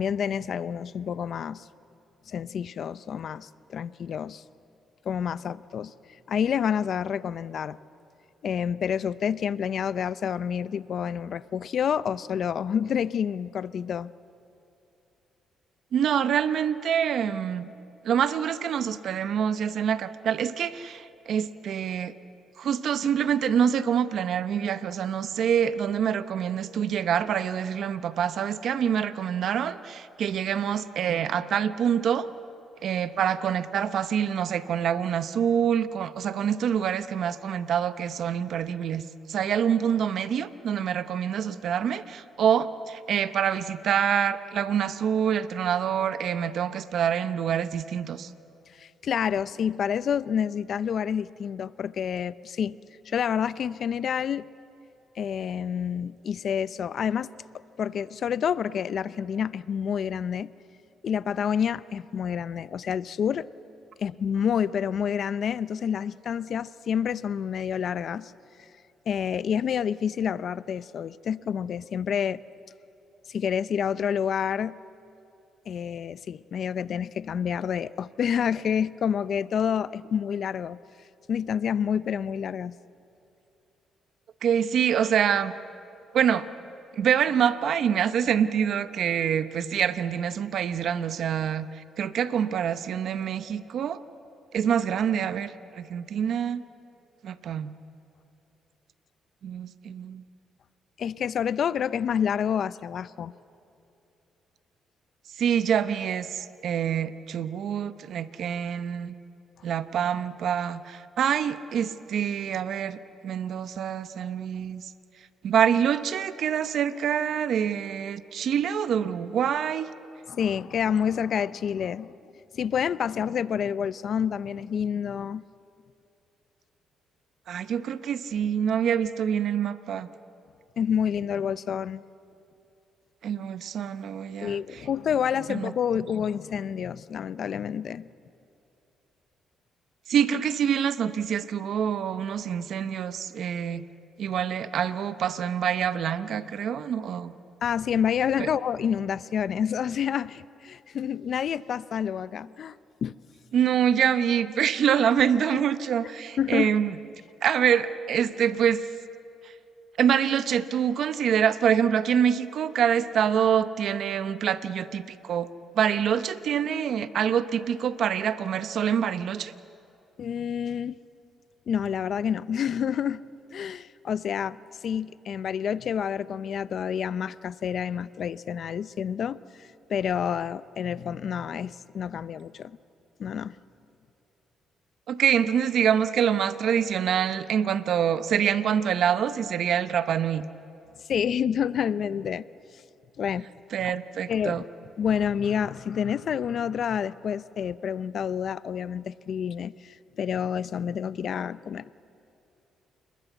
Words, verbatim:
También tenés algunos un poco más sencillos o más tranquilos, como más aptos. Ahí les van a saber recomendar. Eh, pero eso, ¿ustedes tienen planeado quedarse a dormir tipo en un refugio o solo un trekking cortito? No, realmente lo más seguro es que nos hospedemos ya sea en la capital. Es que, este, justo simplemente no sé cómo planear mi viaje, o sea, no sé dónde me recomiendes tú llegar para yo decirle a mi papá, ¿sabes qué? A mí me recomendaron que lleguemos eh, a tal punto eh, para conectar fácil, no sé, con Laguna Azul, con, o sea, con estos lugares que me has comentado que son imperdibles. O sea, ¿hay algún punto medio donde me recomiendas hospedarme? O eh, para visitar Laguna Azul, El Tronador, eh, me tengo que hospedar en lugares distintos. Claro, sí, para eso necesitas lugares distintos, porque sí, yo la verdad es que en general eh, hice eso. Además, porque, sobre todo porque la Argentina es muy grande y la Patagonia es muy grande. O sea, el sur es muy, pero muy grande, entonces las distancias siempre son medio largas. Eh, y es medio difícil ahorrarte eso, ¿viste? Es como que siempre, si querés ir a otro lugar, eh, sí, medio que tenés que cambiar de hospedaje, es como que todo es muy largo. Son distancias muy, pero muy largas. Ok, sí, o sea, bueno, veo el mapa y me hace sentido que, pues sí, Argentina es un país grande, o sea, creo que a comparación de México es más grande. A ver, Argentina, mapa. Es en- Es que sobre todo creo que es más largo hacia abajo. Sí, ya vi, es eh, Chubut, Nequén, La Pampa. Ay, este, a ver, Mendoza, San Luis. ¿Bariloche queda cerca de Chile o de Uruguay? Sí, queda muy cerca de Chile. Si pueden pasearse por el Bolsón, también es lindo. Ah, yo creo que sí, no había visto bien el mapa. Es muy lindo el Bolsón. El bolsón lo voy a... Y justo igual hace poco hu- hubo incendios, lamentablemente. Sí, creo que sí vi en las noticias que hubo unos incendios. Eh, igual eh, algo pasó en Bahía Blanca, creo, ¿no? O- Ah, sí, en Bahía Blanca hubo inundaciones, o sea, nadie está a salvo acá. No, ya vi, pero lo lamento mucho. Em, a ver, este, pues, en Bariloche, ¿tú consideras, por ejemplo, aquí en México, cada estado tiene un platillo típico? ¿Bariloche tiene algo típico para ir a comer solo en Bariloche? Mm, no, la verdad que no. O sea, sí, en Bariloche va a haber comida todavía más casera y más tradicional, siento, pero en el fondo no, es, no cambia mucho. No, no. Ok, entonces digamos que lo más tradicional en cuanto sería en cuanto a helados y sería el Rapa Nui. Sí, totalmente. Re. Perfecto. Eh, bueno, amiga, si tenés alguna otra después eh, pregunta o duda, obviamente escribime, pero eso, me tengo que ir a comer.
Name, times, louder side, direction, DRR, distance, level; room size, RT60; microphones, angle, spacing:
voice 1, 0.0-1.7 2.3-4.4 5.0-5.9 6.3-7.8 8.4-14.1 48.7-52.7 53.1-54.5 55.2-57.3 57.8-60.5 61.0-63.5 64.0-68.3 69.1-72.4 73.3-74.7 75.7-80.8 81.3-82.8 101.0-103.3 120.3-122.1 122.5-125.4 130.8-132.0 134.4-138.1 147.6-153.2 156.4-156.7 170.2-171.0 171.7-173.2 173.5-174.6 174.8-182.8 183.2-183.6 191.1-192.4 193.2-193.5 193.8-193.9 194.3-194.6 195.0-201.9, left 8 dB, 60° left, 17 dB, 0.6 m, -28 dB
voice 2, 15.9-17.7 18.0-22.1 22.6-32.3 32.8-39.0 39.3-48.3 84.4-85.5 86.1-86.5 86.9-94.0 94.5-96.6 97.2-97.7 99.4-100.2 105.4-109.1 109.6-114.8 115.4-119.9 127.5-130.1 133.2-134.6 135.5-135.7 140.1-143.8 144.2-147.3 148.4-148.5 153.5-156.9 157.4-158.8 160.0-165.5 165.8-169.5 185.1-190.4 193.7-194.6, right 8 dB, 65° right, 13 dB, 0.8 m, -26 dB
28.5 x 21.0 x 8.1 m, 2.8 s
cardioid pair, 90°, 0 cm